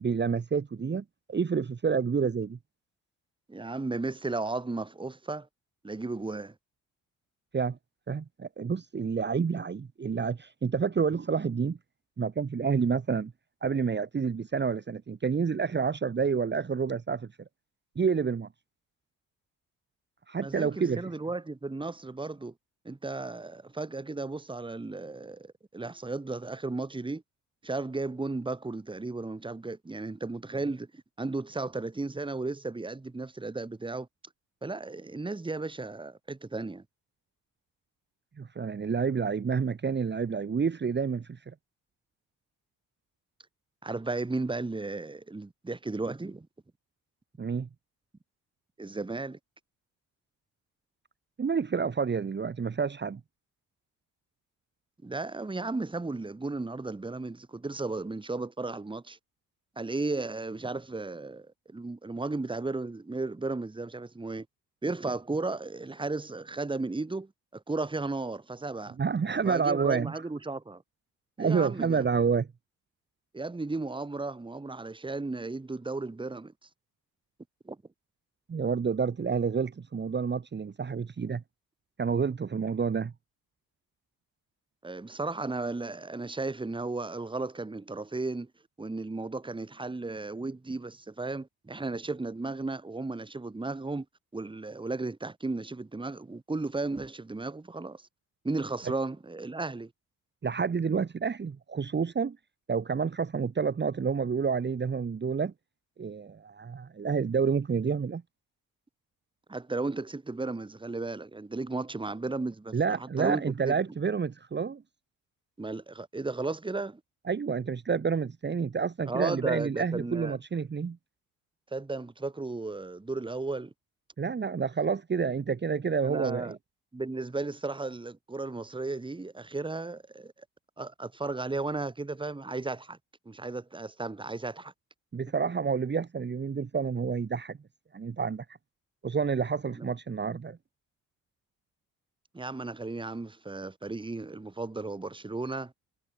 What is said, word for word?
بلمساته ديّة يفرق في فرقة كبيرة زي دي. يا عم ميسي لو عضمة في قفة لا يجيب أجوان. فعلًا، فعلًا. أ بُص اللعيب لعيب، اللعيب أنت فاكر وليد صلاح الدين لمّا كان في الأهلي مثلًا قبل ما يعتزل بسنة والّا سنتين، كان ينزل آخر عشر دقايق والّا آخر ربع ساعة في الفرقة، يقلب الماتش. ما حتى زي لو كبر في كريستيانو السن. دلوقتي في النصر برضه، أنت فجأة كده بُص على ال الإحصائيات بتاعة آخر ماتش ليه، مش عارف جايب جون باكورد تقريبًا والّا مش عارف جايب يعني أنت متخيل عنده تسعة وتلاتين سنة ولسه بيأدي بنفس الأداء بتاعه، فلأ الناس دي يا باشا في حتة تانية. أيوه فعلًا اللعيب لعيب، مهما كان اللعيب لعيب، ويفرق دايمًا في الفرقة. عارف بقى مين بقى ال اللي ضحك دلوقتي؟ مين؟ الزمالك. الزمالك فرقة فاضية دلوقتي ما فيهاش حد. ده يا عم سابوا الجون النهارده لبيراميدز، كنت لسه ب من شوية باتفرج على الماتش، قال إيه مش عارف الم المهاجم بتاع بيراميدز مير بيراميدز ده مش عارف اسمه إيه، بيرفع الكورة الحارس خدها من إيده، الكورة فيها نار فسابها، محمد فجه إبراهيم عواد. عادل وشاطها. إيه يا أيوه عم محمد ده؟ عواد. يا ابني دي مؤامرة، مؤامرة علشان يدّوا الدوري لبيراميدز. هي برضه إدارة الأهلي غلطت في موضوع الماتش اللي انسحبت فيه ده، كانوا غلطوا في الموضوع ده. آآ بصراحة أنا ل أنا شايف إن هو الغلط كان من الطرفين، وإن الموضوع كان يتحل وِدّي بس فاهم، إحنا نشّفنا دماغنا وهُم نشّفوا دماغهم وال ولجنة التحكيم نشّفت دماغ وكُلّه فاهم نشّف دماغه فخلاص، مين الخسران؟ الأهلي. لحد دلوقتي الأهلي، خصوصًا لو كمان خصموا الثلاث نقط اللي هُم بيقولوا عليه دهُم دُولة، آآ الأهلي الدوري ممكن يضيع من الأهلي. حتى لو أنت كسبت بيراميدز خلّي بالك، أنت ليك ماتش مع بيراميدز بس لأ، حتى لو لأ، أنتم أنت لعبت كسبتوا بيراميدز خلاص. ما ال خ إيه ده خلاص كده؟ أيوه، أنت مش هتلاعب بيراميدز تاني، أنت أصلًا كده آه اللي باقي ده ده للأهلي كله كان ماتشين اتنين. تصدق أنا كنت فاكره الدور الأول. لا، لأ، ده خلاص كده، أنت كده، كده هو أنا بقى بالنسبة لي الصراحة الكورة المصرية دي آخرها أ أتفرّج عليها وأنا كده فاهم، عايز أضحك، مش عايز أت أستمتع، عايز أضحك. بصراحة ما هو اللي بيحصل اليومين دول فعلًا هو يضحّك بس، يعني أنت عندك حق، خصوصًا اللي حصل في ماتش النهارده ده. يا عم أنا خلّيني يا عم في فريقي المفضل هو برشلونة،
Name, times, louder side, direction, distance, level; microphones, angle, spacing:
voice 1, 0.0-2.6 7.5-7.8 8.1-11.8 12.2-13.3 13.6-17.3 17.9-18.5 20.3-21.0 38.4-41.5 47.4-47.7 51.4-53.2 69.0-70.1 71.4-72.5 78.5-81.4 82.0-83.1 100.4-102.4 102.7-105.5 106.0-108.2 112.7-114.8 117.3-121.0 124.2-126.6 135.1-137.6 137.9-138.4 139.0-140.6, right 6 dB, 30° right, 1.5 m, -29 dB
voice 2, 3.5-5.5 5.8-6.5 20.4-22.5 22.8-27.2 27.6-34.1 34.6-36.8 43.8-46.5 48.8-49.4 55.0-59.2 59.7-64.4 64.8-69.0 69.4-70.8 71.4-72.0 73.3-76.5 77.6-77.8 84.8-88.5 88.8-94.0 94.3-98.0 98.4-99.9 109.5-113.8 115.6-117.0 119.1-120.4 121.7-123.7 126.1-126.6 126.9-130.3 130.8-133.0 133.2-134.7 139.8-139.9 142.3-145.7, right 3 dB, 15° right, 1.8 m, -35 dB
supercardioid pair, 75°, 35 cm